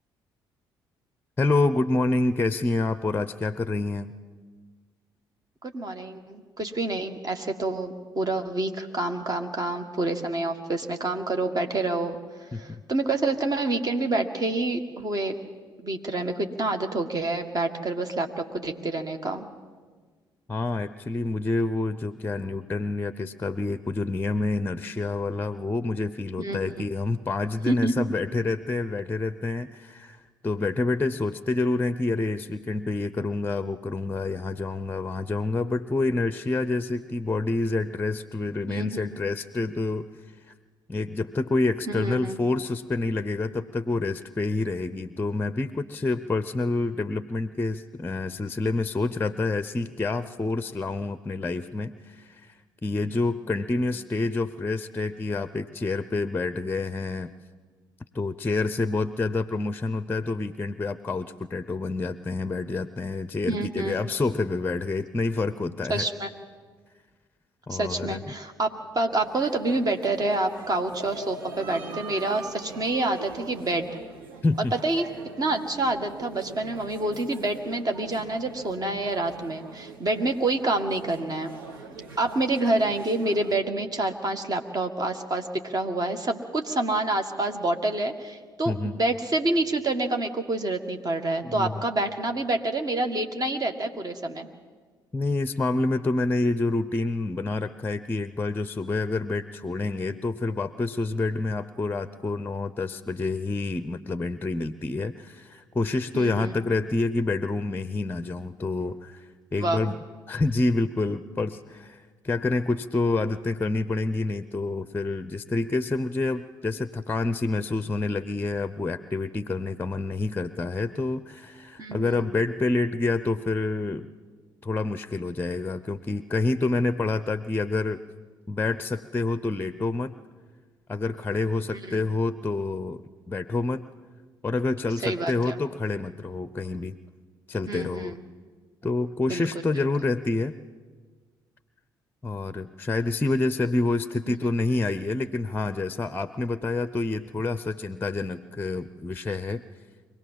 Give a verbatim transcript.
Hello, good morning. कैसी हैं आप और आज क्या कर रही हैं? Good morning. कुछ भी नहीं, ऐसे तो पूरा वीक काम काम काम, पूरे समय ऑफिस में काम करो, बैठे रहो। तो मेरे को ऐसा लगता है मैं वीकेंड भी बैठे ही हुए बीत रहा है। मेरे को इतना आदत हो गया है बैठकर बस लैपटॉप को देखते रहने का। हाँ, एक्चुअली मुझे वो जो क्या न्यूटन या किसका भी एक वो जो नियम है इनर्शिया वाला, वो मुझे फील होता है कि हम पाँच दिन ऐसा हम्म। बैठे रहते हैं बैठे रहते हैं। तो बैठे बैठे सोचते जरूर हैं कि अरे इस वीकेंड पे ये करूंगा वो करूंगा, यहाँ जाऊंगा वहाँ जाऊंगा, बट वो इनर्शिया जैसे कि body is at rest, remains at rest. तो एक जब तक कोई एक्सटर्नल हम्म। फोर्स उस पर नहीं लगेगा तब तक वो रेस्ट पे ही रहेगी। तो मैं भी कुछ पर्सनल डेवलपमेंट के अ, सिलसिले में सोच रहा था ऐसी क्या फोर्स लाऊं अपने लाइफ में कि ये जो कंटिन्यूस स्टेज ऑफ रेस्ट है कि आप एक चेयर पे बैठ गए हैं, तो चेयर से बहुत ज़्यादा प्रमोशन होता है, तो वीकेंड पे आप काउच पोटैटो बन जाते हैं, बैठ जाते हैं चेयर की जगह आप हम्म। सोफे पे बैठ गए, इतना ही फर्क होता है। सच में। सच और में। आप आपका तो तभी भी बेटर है, आप काउच और सोफा पे बैठते हैं। मेरा सच में ये आदत है कि बेड। और पता है ये कितना अच्छा आदत था, बचपन में मम्मी बोलती थी बेड में तभी जाना है जब सोना है या रात में। बेड में कोई काम नहीं करना है। आप मेरे घर आएंगे, मेरे बेड में चार पांच लैपटॉप आसपास बिखरा हुआ है, सब कुछ सामान आसपास, बॉटल है। तो बेड से भी नीचे उतरने का मेरे को कोई जरूरत नहीं पड़ रहा है। तो आपका बैठना भी बेटर है, मेरा लेटना ही रहता है पूरे समय। नहीं, इस मामले में तो मैंने ये जो रूटीन बना रखा है कि एक बार जो सुबह अगर बेड छोड़ेंगे तो फिर वापस उस बेड में आपको रात को नौ दस बजे ही मतलब एंट्री मिलती है। कोशिश तो यहाँ तक हम्म। रहती है कि बेडरूम में ही ना जाऊं। तो एक वाह। बार जी बिल्कुल, पर क्या करें, कुछ तो आदतें करनी पड़ेंगी, नहीं तो फिर जिस तरीके से मुझे अब जैसे थकान सी महसूस होने लगी है, अब वो एक्टिविटी करने का मन नहीं करता है, तो अगर अब बेड पे लेट गया तो फिर थोड़ा मुश्किल हो जाएगा। क्योंकि कहीं तो मैंने पढ़ा था कि अगर बैठ सकते हो तो लेटो मत, अगर खड़े हो सकते हो तो बैठो मत, और अगर चल सही सकते बात हो है। तो खड़े मत रहो, कहीं भी चलते रहो। हम्म। तो कोशिश बिल्कुल तो जरूर बिल्कुल। रहती है, और शायद इसी वजह से अभी वो स्थिति तो नहीं आई है, लेकिन हाँ, जैसा आपने बताया तो ये थोड़ा सा चिंताजनक विषय है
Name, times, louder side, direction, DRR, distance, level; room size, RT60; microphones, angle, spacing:
voice 1, 1.4-4.1 12.5-12.8 20.5-40.3 40.9-57.3 58.1-66.1 67.7-68.2 74.4-74.7 88.7-88.9 91.4-91.7 95.1-124.1 124.6-128.0 128.5-130.1 130.9-133.8 134.4-137.0 137.5-138.1 138.8-140.5 142.2-149.6, left 3 dB, 15° left, 13 dB, 0.7 m, -28 dB
voice 2, 5.6-15.3 15.8-19.5 26.4-26.6 27.7-27.9 38.7-39.2 41.9-42.4 63.5-64.0 65.9-66.3 67.7-68.7 69.0-73.9 74.8-75.1 75.4-81.5 82.2-94.5 106.1-106.5 109.6-109.8 121.8-122.3 131.7-132.0 135.0-135.6 137.7-138.2 139.3-139.5 144.3-144.4, right 2 dB, 35° right, 6 dB, 1.9 m, -27 dB
sound 1, 69.1-83.5, right 4 dB, 75° right, 1.5 m, -43 dB
24.0 x 18.0 x 7.5 m, 1.5 s
figure-of-eight pair, 45°, 12 cm